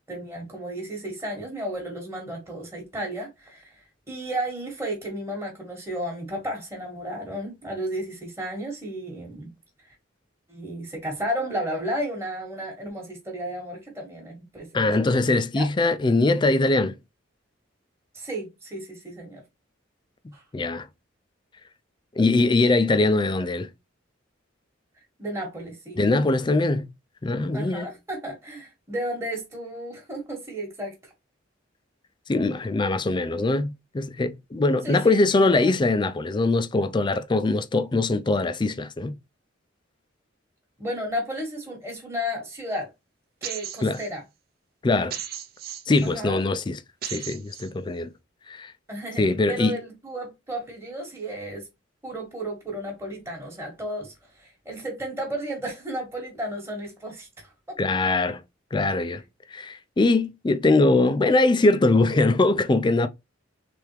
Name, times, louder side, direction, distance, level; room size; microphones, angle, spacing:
voice 1, 0.1-3.8 4.1-9.5 9.8-9.9 10.5-15.1 15.5-15.7 18.1-19.4 20.3-20.4 25.2-26.0 27.5-31.1 34.8-35.9 40.8-42.9 43.4-44.2 46.0-46.4 48.9-51.7 52.0-57.7, equal, 15° right, 1.3 m, -33 dB
voice 2, 14.7-17.0 20.5-20.9 22.2-23.7 26.0-26.9 27.2-27.9 32.3-39.2 43.8-44.0 44.8-45.2 45.9-46.8 47.1-48.1 48.5-48.7 49.2-49.8 57.8-58.4 58.7-59.2 59.5-63.1, left 2 dB, 25° left, 0.4 m, -22 dB
sound 1, 43.4-44.1 45.1-46.1 47.0-47.7, right 9 dB, 50° right, 0.5 m, -35 dB
3.5 x 3.4 x 3.0 m
head